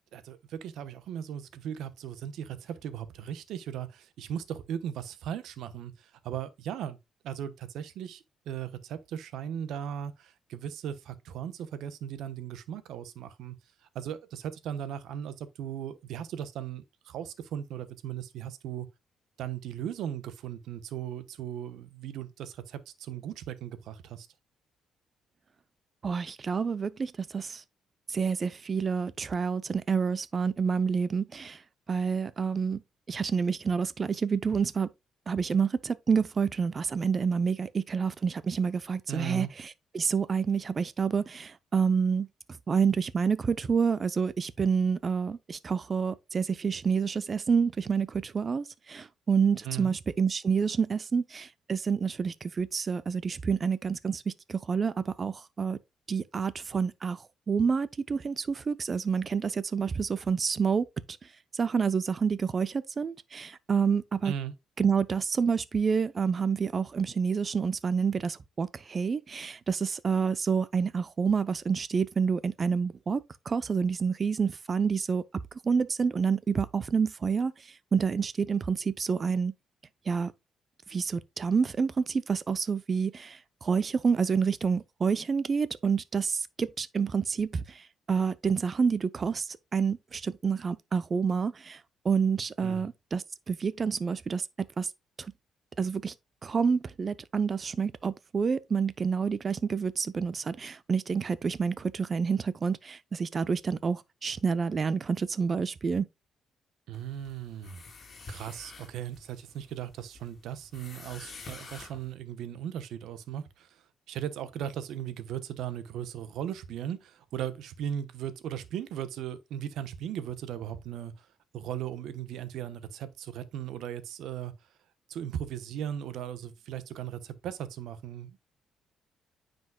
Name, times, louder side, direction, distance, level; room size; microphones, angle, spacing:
voice 1, 0.1-7.0 7.2-13.6 13.9-18.9 19.4-24.3 39.1-39.5 49.6-49.9 64.2-64.5 92.6-92.9 106.9-107.8 108.3-113.8 114.1-121.3 121.5-124.5 125.1-128.4, right 10 dB, 80° right, 1.0 m, -37 dB
voice 2, 26.0-27.6 28.1-31.6 31.9-32.8 33.1-34.9 35.3-42.3 42.7-55.8 56.1-57.2 57.5-60.8 61.5-64.3 64.8-73.2 73.5-75.2 75.6-77.5 77.9-79.5 80.1-80.3 80.9-91.8 92.0-94.5 94.8-94.9 95.8-96.1 96.4-106.1, right 6 dB, 35° right, 0.6 m, -28 dB
sound 1, 106.9-112.1, left 3 dB, 35° left, 3.0 m, -48 dB
9.5 x 5.3 x 2.3 m
cardioid pair, 125°, 0 cm